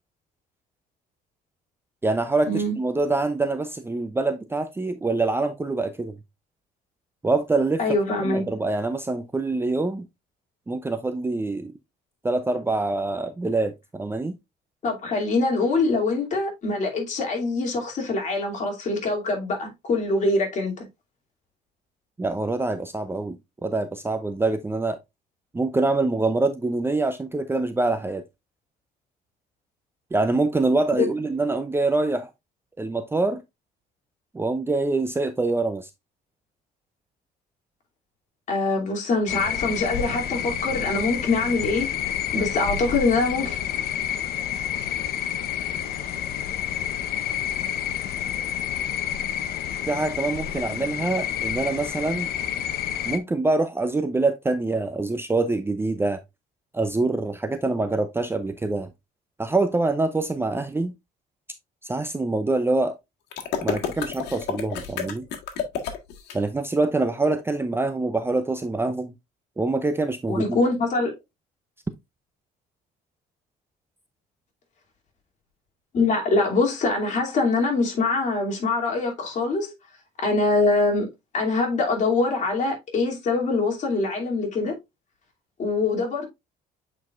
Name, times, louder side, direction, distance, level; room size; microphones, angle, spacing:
voice 1, 2.0-6.2 7.2-7.8 8.2-10.1 10.7-11.7 12.2-14.4 22.2-25.0 25.5-28.2 30.1-32.3 32.8-33.4 34.3-35.9 49.9-52.3 53.0-56.2 56.7-58.9 59.4-60.9 61.8-63.0 63.6-65.3 66.3-69.1 69.6-70.6, right 3 dB, 15° right, 0.6 m, -25 dB
voice 2, 7.8-8.4 14.8-20.9 31.0-31.1 38.5-41.9 42.3-43.6 70.3-71.1 75.9-79.7 80.2-81.1 81.3-84.7 85.6-86.3, left 3 dB, 45° left, 2.8 m, -24 dB
sound 1, 39.3-53.2, left 10 dB, 65° left, 0.8 m, -29 dB
sound 2, 63.3-66.3, left 8 dB, 85° left, 1.6 m, -30 dB
8.2 x 4.7 x 2.4 m
cardioid pair, 110°, 17 cm